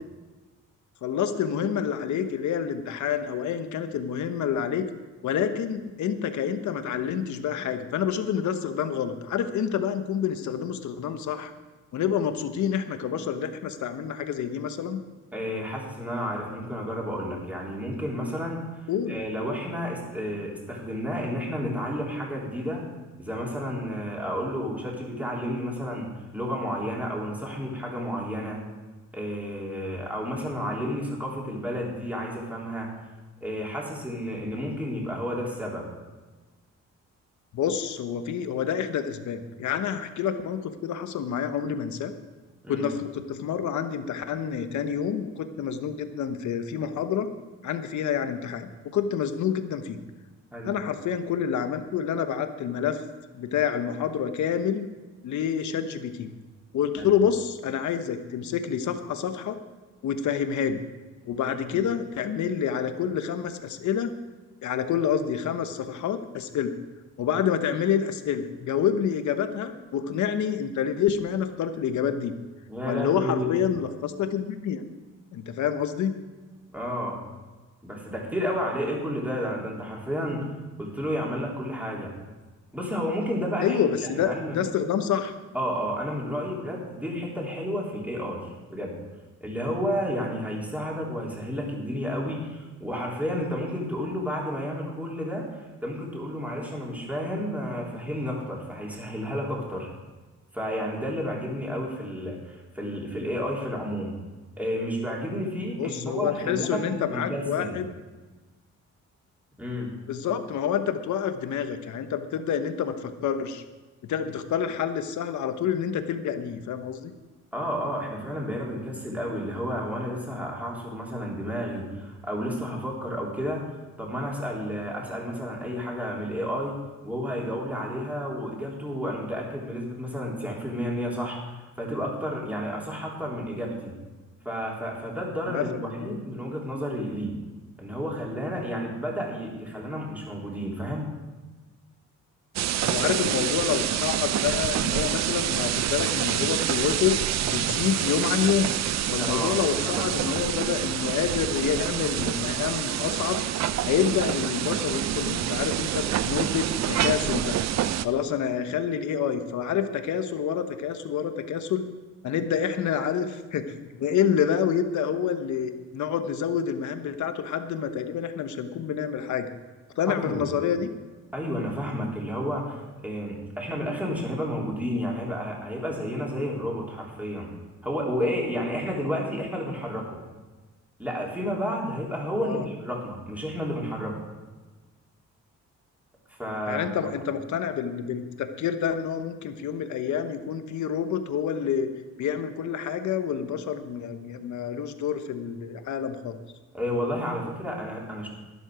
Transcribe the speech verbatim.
خلصت المهمة اللي عليك اللي هي الامتحان او ايا كانت المهمة اللي عليك، ولكن انت كأنت ما اتعلمتش بقى حاجة. فانا بشوف ان ده استخدام غلط. عارف امتى بقى نكون بنستخدمه استخدام صح ونبقى مبسوطين احنا كبشر ان احنا استعملنا حاجة زي دي مثلا؟ آه، حاسس ان انا عارف، ممكن اجرب اقول لك. يعني ممكن مثلا قول. آه، لو احنا است- آه، استخدمناه ان احنا نتعلم حاجه جديده، زي مثلا آه، اقول له شات جي بي تي علمني مثلا لغه معينه او انصحني بحاجه معينه، آه، او مثلا علمني ثقافه البلد دي عايز افهمها. آه، حاسس ان ان ممكن يبقى هو ده السبب. بص، هو في هو ده احدى الاسباب. يعني انا هحكي لك موقف كده حصل معايا عمري ما انساه. كنا في مم. كنت في مره عندي امتحان تاني يوم، كنت مزنوق جدا في في محاضره عندي فيها يعني امتحان، وكنت مزنوق جدا فيه. انا ايوه. حرفيا كل اللي عملته اللي انا بعت الملف بتاع المحاضره كامل لشات جي بي تي، وقلت له بص انا عايزك تمسك لي صفحه صفحه وتفهمها لي، وبعد كده تعمل لي على كل خمس اسئله، على كل قصدي خمس صفحات اسئله، وبعد ما تعملي الاسئله جاوب لي اجاباتها واقنعني انت ليش معنى اخترت الاجابات دي. يا فاللي هو حرفيا لهوي. لخص لك الدنيا. انت فاهم قصدي؟ اه، بس ده كتير قوي عليه. ايه كل ده ده, ده انت حرفيا قلت له يعمل لك كل حاجه. بص، هو ممكن ده بقى ايوه، الحته بس يعني ده ده انا استخدام صح. اه اه انا من رايي بجد دي الحته الحلوه في الاي اي بجد، اللي هو يعني هيساعدك وهيسهل لك الدنيا قوي. وحرفيا انت ممكن تقول له بعد ما يعمل كل ده، انت ممكن تقول له معلش انا مش فاهم، آه، فهمني اكتر، فهيسهلها لك اكتر. فيعني ده اللي بيعجبني قوي في ال في ال في الاي اي في العموم. آه، مش بيعجبني فيه ان بص، هو هو تحسه ان انت خلاك معاك تكسل. واحد. امم. بالظبط، ما هو انت بتوقف دماغك، يعني انت بتبدا ان انت ما تفكرش، بت- بتختار الحل السهل على طول ان انت تلجأ ليه. فاهم قصدي؟ اه اه احنا فعلا بقينا بنكسل قوي، اللي هو هو انا لسه هعصر مثلا دماغي او لسه هفكر او كده. طب ما انا اسال اسال مثلا اي حاجه من الاي اي وهو هيجاوب لي عليها، واجابته انا متاكد بنسبه مثلا تسعين في المية ان هي صح، فتبقى اكتر يعني اصح اكتر من اجابتي. ف ف فده الضرر مثلا. الوحيد من وجهه نظري ليه، ان هو خلانا يعني بدا ي- يخلانا مش موجودين، فاهم؟ وعارف الموضوع لو اتعقد بقى ان هو مثلا واخد بالك ان هو قوته بتزيد يوم عن يوم، فالموضوع لو اه اتعقد ان هو بدأ انه قادر يعمل مهام اصعب، هيبدأ البشر يدخلوا. انت عارف انت نقطة التكاسل ده، خلاص انا اخلي الاي اي، فعارف تكاسل ورا تكاسل ورا تكاسل، هنبدأ احنا عارف نقل بقى، ويبدأ هو اللي نقعد نزود المهام بتاعته لحد ما تقريبا احنا مش هنكون بنعمل حاجة. مقتنع حصل. بالنظرية دي؟ ايوه انا فاهمك، اللي هو إيه، احنا من الاخر مش هنبقى موجودين، يعني هيبقى هيبقى زينا زي الروبوت حرفيا. هو وايه يعني، احنا دلوقتي احنا اللي بنحركه، لا فيما بعد هيبقى هو اللي اه. بيحركنا مش احنا اللي بنحركه. ف يعني انت انت مقتنع بال- بالتفكير ده ان هو ممكن في يوم من الايام يكون في روبوت هو اللي بيعمل كل حاجة والبشر يعني مالوش دور في العالم خالص؟ إيه والله على فكره انا انا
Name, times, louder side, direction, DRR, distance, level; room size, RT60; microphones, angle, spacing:
voice 1, 1.0-4.9 5.2-11.5 11.9-15.0 18.9-19.2 37.5-42.1 42.7-47.3 47.6-50.0 50.6-53.0 53.4-54.9 55.2-56.3 56.7-59.6 60.0-60.8 61.2-64.1 64.6-66.7 67.2-72.3 72.9-74.8 75.3-76.1 83.6-84.3 84.5-85.3 105.8-107.9 110.1-113.6 114.0-117.1 135.5-136.2 142.8-147.2 147.5-148.8 149.1-153.4 153.9-157.6 158.0-161.8 162.2-169.5 170.0-170.9 182.4-182.6 186.7-191.9 192.2-196.4, left 8 dB, 70° left, 9 dB, 1.1 m, -28 dB
voice 2, 15.3-22.9 23.2-26.1 26.3-28.6 29.1-32.9 33.4-35.8 42.6-42.9 50.5-50.7 57.0-57.1 61.5-61.8 72.7-73.5 76.7-77.2 77.8-80.5 80.8-82.1 82.7-84.6 85.5-89.0 89.4-99.9 100.5-104.2 104.6-107.8 109.6-109.9 117.5-123.6 124.0-126.8 127.0-134.0 134.4-137.4 137.8-141.1 149.2-150.4 170.1-170.4 171.3-177.5 177.8-180.2 181.0-184.2 186.3-187.1 196.7-198.3, equal, 5° right, -3 dB, 3.6 m, -31 dB
sound 1, 142.6-158.1, right 11 dB, 60° right, 0.6 m, -27 dB
12.5 x 11.0 x 5.0 m, 1.3 s
cardioid pair, 90°, 30 cm